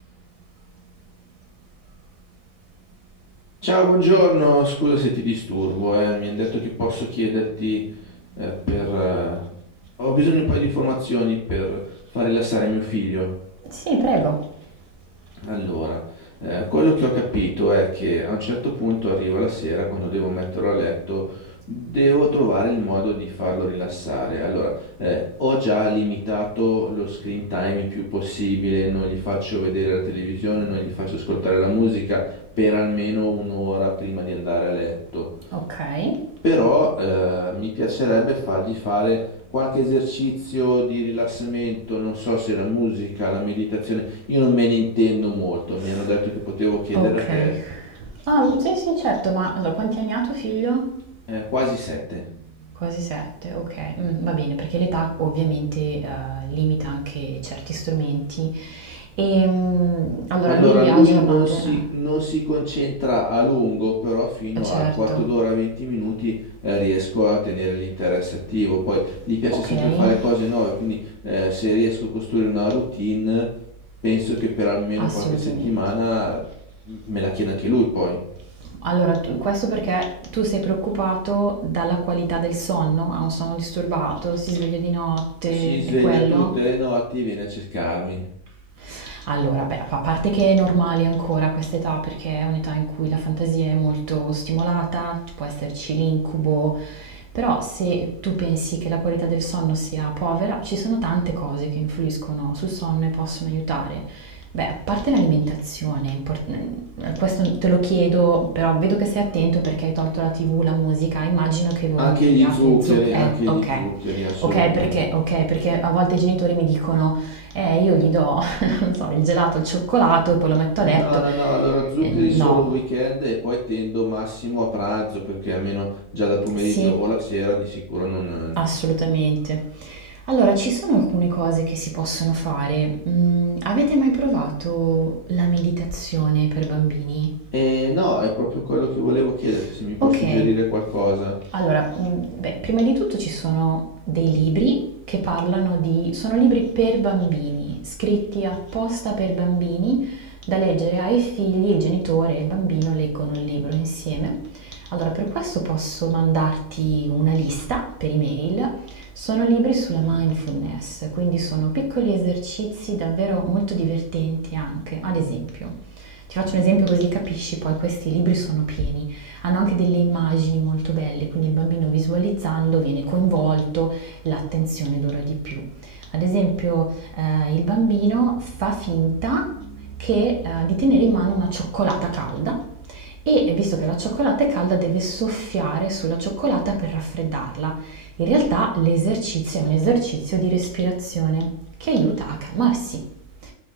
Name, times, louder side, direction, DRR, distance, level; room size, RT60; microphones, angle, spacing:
voice 1, 3.6-9.4 10.0-13.3 15.4-35.6 36.4-47.5 51.3-52.2 60.5-66.4 66.6-73.5 74.0-76.5 76.9-78.2 85.5-88.2 112.0-114.9 120.8-128.6 137.5-141.4, equal, 65° left, -3 dB, 0.6 m, -22 dB
voice 2, 13.9-14.4 35.5-36.1 46.9-47.5 48.3-50.9 52.8-57.4 57.7-58.5 59.2-61.8 64.7-65.2 69.6-70.2 75.0-75.7 78.8-80.1 80.3-86.5 88.9-89.7 90.0-95.2 95.4-95.5 95.8-96.7 97.3-104.0 104.5-106.7 107.0-113.8 114.4-117.2 117.6-121.4 122.0-122.6 126.7-127.0 128.6-129.6 130.3-137.3 140.0-140.5 141.5-144.8 145.1-147.7 148.0-150.0 150.5-154.3 154.9-158.7 159.2-160.8 161.2-164.7 165.0-165.4 166.3-169.0 169.4-173.9 174.3-175.6 176.1-176.8 177.2-178.3 178.6-179.5 180.0-182.5 183.3-187.7 188.2-191.5 191.9-192.8, right 5 dB, 70° right, 2 dB, 0.8 m, -22 dB
3.5 x 2.3 x 3.8 m, 0.70 s
omnidirectional pair, 1.8 m